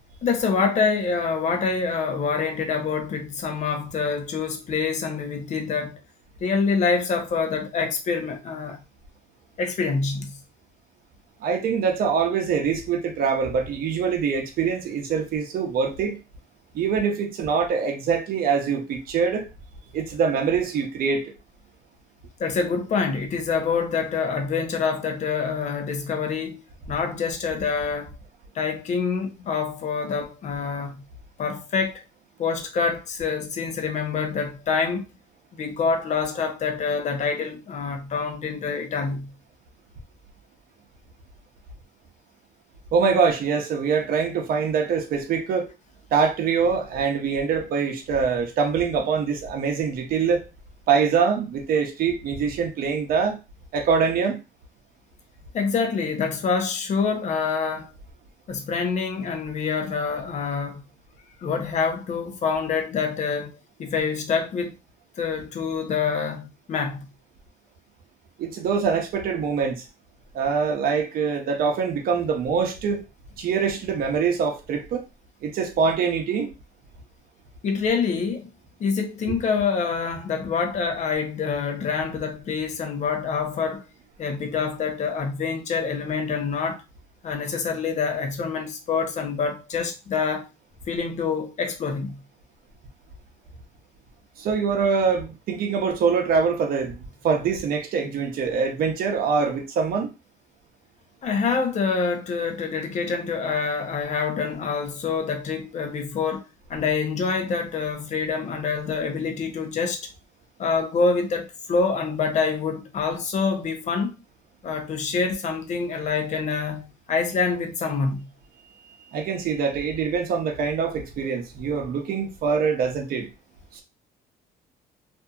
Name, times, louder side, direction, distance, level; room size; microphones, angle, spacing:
voice 1, 0.2-6.0 6.4-8.8 9.6-10.4 22.4-26.6 26.9-28.1 28.5-31.0 31.4-32.0 32.4-35.1 35.5-39.3 55.5-57.9 58.5-60.8 61.4-64.7 65.2-67.1 77.6-78.5 78.8-83.8 84.2-86.8 87.2-90.5 90.9-92.2 101.2-110.0 110.6-114.1 114.6-118.3, left 5 dB, 45° left, 0.7 m, -26 dB
voice 2, 11.4-16.2 16.7-19.5 19.9-21.3 42.9-45.7 46.1-50.4 50.9-53.4 53.7-54.4 68.4-69.8 70.3-73.0 73.4-75.1 75.4-76.5 94.4-100.1 119.1-123.3 123.7-123.8, right 6 dB, 60° right, 0.8 m, -24 dB
2.6 x 2.6 x 2.3 m
cardioid pair, 110°, 17 cm